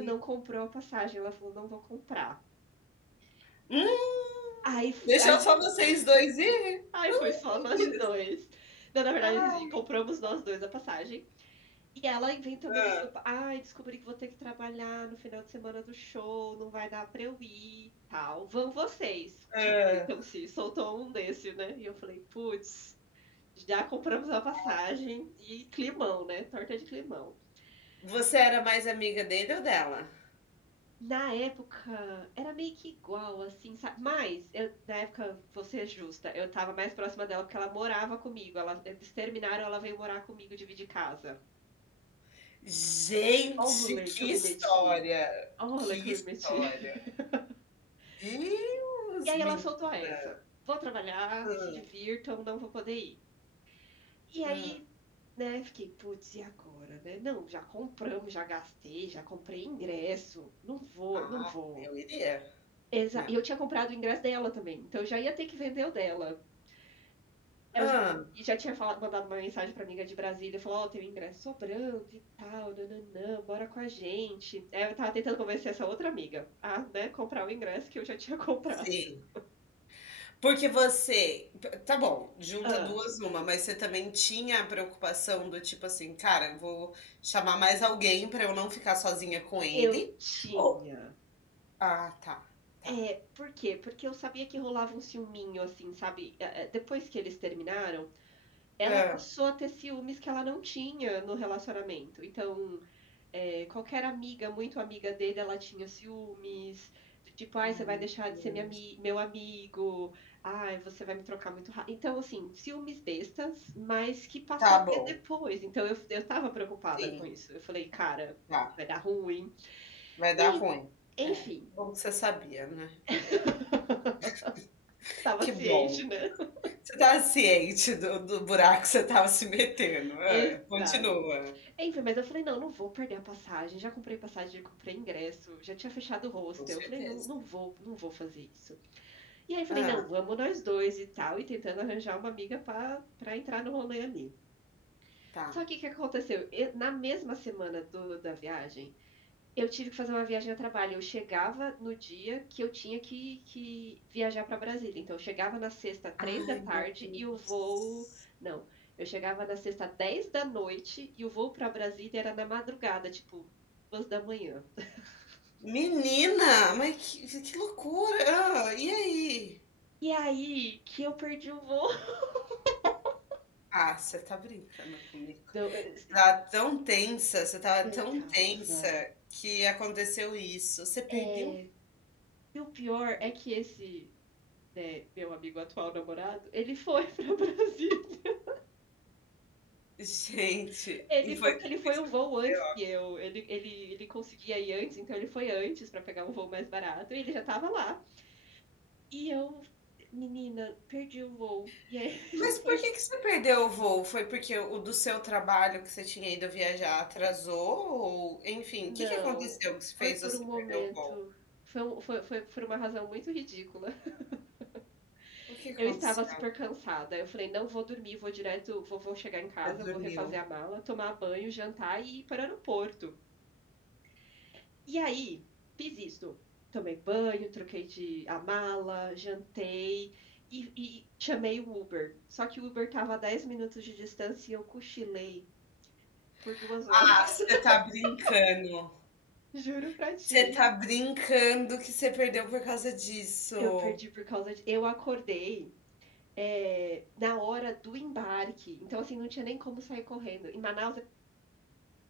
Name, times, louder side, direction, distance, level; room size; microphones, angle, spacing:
voice 1, 0.0-2.3 4.6-5.4 5.8-5.9 6.9-11.7 12.0-12.8 13.2-19.3 19.6-22.9 23.7-28.0 31.0-41.4 43.6-45.0 45.6-47.2 48.0-48.3 49.2-50.3 50.7-53.1 53.8-54.0 54.3-54.8 55.4-61.9 62.9-66.4 66.7-67.0 67.7-68.0 68.4-72.1 72.4-78.9 82.6-83.0 89.7-91.1 92.8-98.4 98.8-102.8 103.3-107.1 107.4-114.8 115.3-118.3 118.9-120.6 121.2-121.7 123.1-124.5 125.2-126.3 130.3-131.0 131.6-138.5 139.0-144.3 145.2-148.9 149.6-158.6 159.0-163.4 163.9-165.4 170.0-173.1 174.7-175.3 175.5-176.0 177.8-178.4 178.7-178.9 181.1-181.7 182.5-184.1 184.8-188.6 190.7-195.9 196.1-198.6 199.1-199.7 200.1-202.8 206.8-206.9 208.9-209.6 210.0-211.3 211.7-214.2 215.2-223.1 224.2-224.6 224.9-225.4 225.8-226.3 226.7-235.4 236.5-237.4 239.5-240.5 243.6-245.7 246.0-251.0, right 3 dB, 30° right, 0.6 m, -36 dB
voice 2, 3.7-4.7 5.0-6.8 7.1-8.0 9.2-9.7 12.7-13.1 19.5-20.1 24.5-24.7 28.0-30.2 42.4-45.5 45.8-47.0 48.2-49.6 50.0-50.3 51.4-51.8 54.5-54.7 61.1-61.5 61.8-62.5 63.2-63.3 67.8-68.2 78.9-79.1 79.9-90.0 90.5-90.8 91.8-92.4 92.8-93.0 98.8-99.2 107.7-108.0 108.3-108.7 114.6-115.1 117.0-117.2 118.5-118.7 120.2-120.8 121.2-121.4 121.8-123.0 125.0-126.0 126.9-131.6 136.6-137.2 139.7-140.0 145.3-145.6 156.2-157.2 165.6-169.6 173.7-175.4 175.7-175.8 176.1-181.6 190.0-191.5 192.5-192.7 201.7-201.8 202.4-211.2 215.5-216.0 216.3-216.4 219.6-220.4 236.4-238.9 240.3-243.9, left 4 dB, 35° left, 0.5 m, -29 dB
3.1 x 2.8 x 3.8 m
head